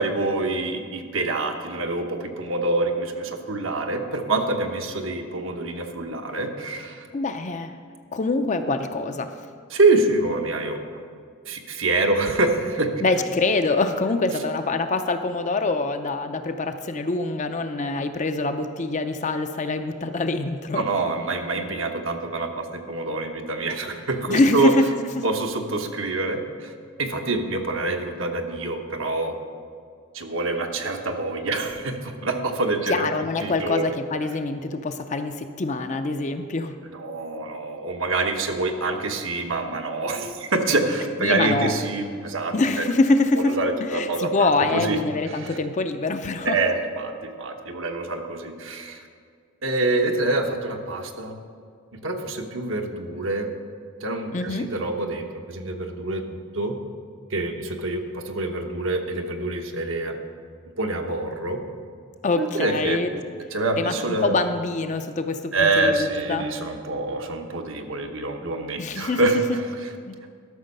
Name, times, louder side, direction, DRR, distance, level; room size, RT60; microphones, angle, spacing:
voice 1, 0.0-7.1 9.7-10.8 11.5-12.9 20.7-24.7 25.2-26.7 27.0-29.4 30.1-33.1 33.4-33.9 36.9-42.9 43.4-45.0 45.2-45.6 46.4-47.1 47.4-49.0 49.6-51.4 51.9-53.5 54.0-56.2 56.5-56.7 57.3-60.2 60.8-61.6 62.3-63.0 63.5-64.3 65.5-69.9, right 2 dB, 65° right, 4 dB, 0.9 m, -26 dB
voice 2, 7.1-7.7 8.1-9.3 13.0-20.8 24.3-24.9 25.2-25.3 32.9-36.7 41.2-41.7 42.5-43.5 43.9-46.6 54.3-54.7 62.2-63.2 63.8-66.5 68.8-69.3 70.1-70.2, left 3 dB, 35° left, 8 dB, 0.5 m, -24 dB
13.0 x 6.2 x 5.4 m, 2.1 s
head